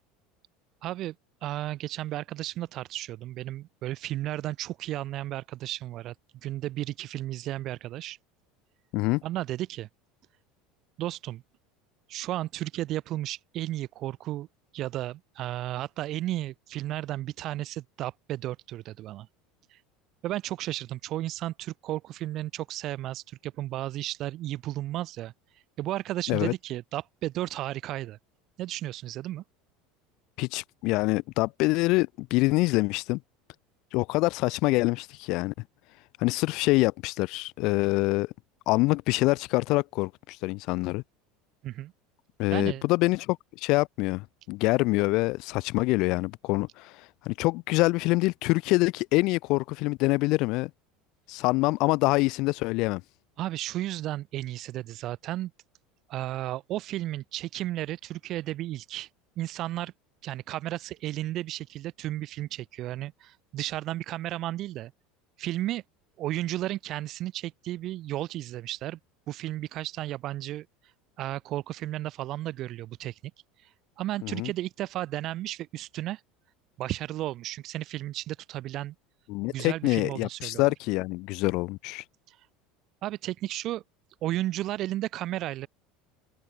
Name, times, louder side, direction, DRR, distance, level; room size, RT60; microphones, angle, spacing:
voice 1, 0.8-1.1 1.4-6.1 6.4-8.2 9.2-9.9 11.0-11.4 12.1-14.5 14.7-19.3 19.7-19.8 20.2-25.3 25.8-28.2 28.6-29.4 41.6-41.9 42.5-42.8 53.4-55.5 56.1-59.1 59.4-59.9 60.2-64.9 65.4-65.8 66.2-69.0 69.3-70.6 71.2-73.2 73.6-73.7 74.0-76.2 76.8-78.9 79.5-80.6 82.3-82.4 83.0-83.8 84.2-85.7, right 14 dB, 40° right, 3.3 m, -33 dB
voice 2, 30.4-33.2 33.9-35.5 36.2-38.3 38.7-41.0 42.4-50.7 51.3-53.0 74.2-74.5 79.3-82.0, left 22 dB, 50° left, 0.4 m, -25 dB
open air
cardioid pair, 160°, 0 cm